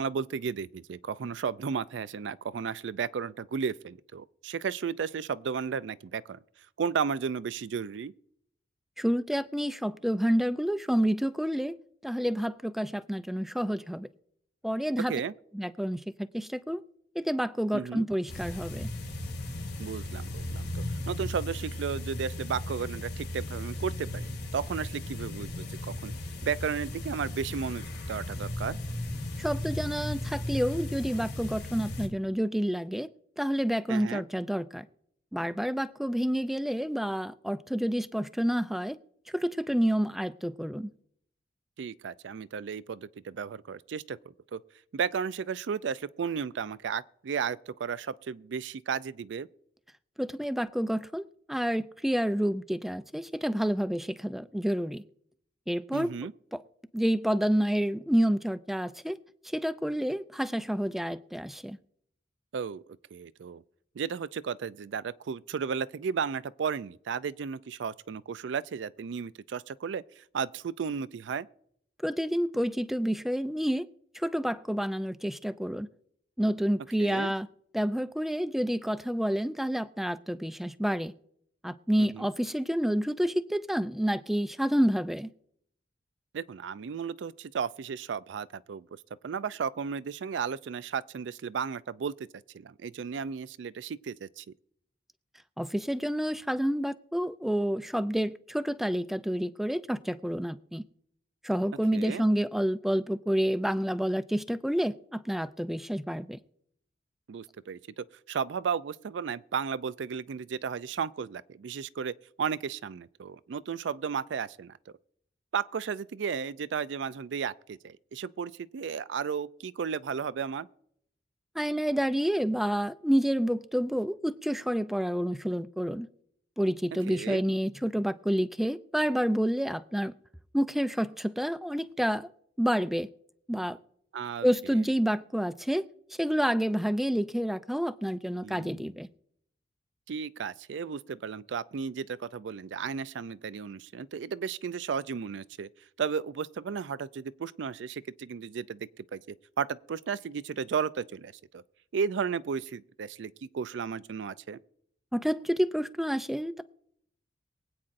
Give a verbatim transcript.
বাংলা বলতে গিয়ে দেখি যে কখনো শব্দ মাথায় আসে না, কখনো আসলে ব্যাকরণটা গুলিয়ে ফেলি। তো শেখার শুরুতে আসলে শব্দভান্ডার নাকি ব্যাকরণ? কোনটা আমার জন্য বেশি জরুরি? শুরুতে আপনি শব্দভাণ্ডারগুলো সমৃদ্ধ করলে তাহলে ভাব প্রকাশ আপনার জন্য সহজ হবে। পরে ওকে। ধাপে ব্যাকরণ শেখার চেষ্টা করুন, এতে বাক্য হুম, গঠন হুম। পরিষ্কার হবে। বুঝলাম, বুঝলাম। তো নতুন শব্দ শিখলেও যদি আসলে বাক্য গঠনটা ঠিকঠাকভাবে আমি করতে পারি, তখন আসলে কিভাবে বুঝবো যে কখন ব্যাকরণের দিকে আমার বেশি মনোযোগ দেওয়াটা দরকার? শব্দ জানা থাকলেও যদি বাক্য গঠন আপনার জন্য জটিল লাগে, তাহলে হ্যাঁ, ব্যাকরণ হ্যাঁ। চর্চা দরকার। বারবার বাক্য ভেঙে গেলে বা অর্থ যদি স্পষ্ট না হয়, ছোট ছোট নিয়ম আয়ত্ত করুন। ঠিক আছে। আমি তাহলে এই পদ্ধতিটা ব্যবহার করার চেষ্টা করব। তো ব্যাকরণ শেখার শুরুতে আসলে কোন নিয়মটা আমাকে আগে আয়ত্ত করা সবচেয়ে বেশি কাজে দিবে? প্রথমে বাক্য গঠন আর ক্রিয়ার রূপ যেটা আছে সেটা ভালোভাবে শেখা দ জরুরি। এরপর হুম, প হুম। প যেই পদান্বয়ের নিয়ম চর্চা আছে সেটা করলে ভাষা সহজে আয়ত্তে আসে। ও ওকে। তো যেটা হচ্ছে কথা যে যারা খুব ছোটবেলা থেকেই বাংলাটা পড়েননি, তাদের জন্য কি সহজ কোনো কৌশল আছে যাতে নিয়মিত চর্চা করলে আ দ্রুত উন্নতি হয়? প্রতিদিন পরিচিত বিষয় নিয়ে ছোট বাক্য বানানোর চেষ্টা করুন। নতুন ওকে। ক্রিয়া ব্যবহার করে যদি কথা বলেন তাহলে আপনার আত্মবিশ্বাস বাড়ে। আপনি হুম, হুম। অফিসের জন্য দ্রুত শিখতে চান নাকি সাধারণভাবে? দেখুন আমি মূলত হচ্ছে যে অফিসের সভা, তারপর উপস্থাপনা বা সহকর্মীদের সঙ্গে আলোচনায় স্বাচ্ছন্দ্যে আসলে বাংলাটা বলতে চাচ্ছিলাম। এইজন্যে আমি আসলে এটা শিখতে চাচ্ছি। অফিসের জন্য সাধারণ বাক্য ও শব্দের ছোট তালিকা তৈরি করে চর্চা করুন আপনি। ওকে। সহকর্মীদের সঙ্গে অল্প অল্প করে বাংলা বলার চেষ্টা করলে আপনার আত্মবিশ্বাস বাড়বে। বুঝতে পেরেছি। তো সভা বা উপস্থাপনায় বাংলা বলতে গেলে কিন্তু যেটা হয় যে সংকোচ লাগে। বিশেষ করে অনেকের সামনে। তো নতুন শব্দ মাথায় আসে না। তো বাক্য সাজাতে গিয়ে যেটা হয় যে মাঝে মধ্যেই আটকে যায়। এসব পরিস্থিতি আরো কি করলে ভালো হবে আমার? আয়নায় দাঁড়িয়ে বা নিজের বক্তব্য উচ্চ স্বরে পড়ার অনুশীলন করুন। পরিচিত ওকে। বিষয় নিয়ে ছোট বাক্য লিখে বারবার বললে আপনার মুখের স্বচ্ছতা অনেকটা বাড়বে। বা আ ওকে। প্রস্তুত যেই বাক্য আছে সেগুলো আগে ভাগে লিখে রাখাও আপনার জন্য হুম। কাজে দিবে। ঠিক আছে, বুঝতে পারলাম। তো আপনি যেটার কথা বললেন যে আয়নার সামনে দাঁড়িয়ে অনুশীলন। তো এটা বেশ কিন্তু সহজই মনে হচ্ছে। তবে উপস্থাপনায় হঠাৎ যদি প্রশ্ন আসে সেক্ষেত্রে কিন্তু যেটা দেখতে পাই যে হঠাৎ প্রশ্ন আসলে কিছুটা জড়তা চলে আসে। তো এই ধরনের পরিস্থিতিতে আসলে কি কৌশল আমার জন্য আছে? হঠাৎ যদি প্রশ্ন আসে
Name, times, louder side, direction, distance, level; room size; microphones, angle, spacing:
voice 1, 0.0-6.4 6.8-8.1 15.0-15.3 17.7-18.1 19.8-25.7 26.0-26.1 26.4-28.8 33.9-34.2 41.8-44.2 44.5-44.6 44.9-49.5 55.9-56.3 62.5-62.8 63.1-63.6 64.0-71.5 77.0-77.3 82.0-82.3 86.3-88.8 89.2-92.1 92.5-94.4 101.9-102.2 107.3-114.8 115.5-120.7 127.1-127.4 134.1-134.5 138.4-138.9 140.1-145.7 146.0-149.2 149.6-151.6 151.9-154.6, right 6 dB, 85° right, 0.4 m, -34 dB
voice 2, 9.0-11.8 12.0-14.1 14.6-15.1 15.5-16.0 16.3-16.8 17.2-18.9 29.4-33.1 33.4-34.8 35.3-39.0 39.3-40.9 50.2-55.0 55.7-56.1 56.5-56.6 56.9-59.2 59.4-61.8 72.0-73.9 74.1-75.9 76.4-77.5 77.7-81.1 81.6-85.3 95.6-100.8 101.4-106.4 121.6-126.1 126.6-130.1 130.5-132.3 132.6-133.1 133.5-133.8 134.4-135.9 136.2-139.1 155.1-156.6, equal, ahead, 0.3 m, -29 dB
sound 1, 18.3-32.1, left 1 dB, 65° left, 2.1 m, -36 dB
23.0 x 8.6 x 2.6 m
head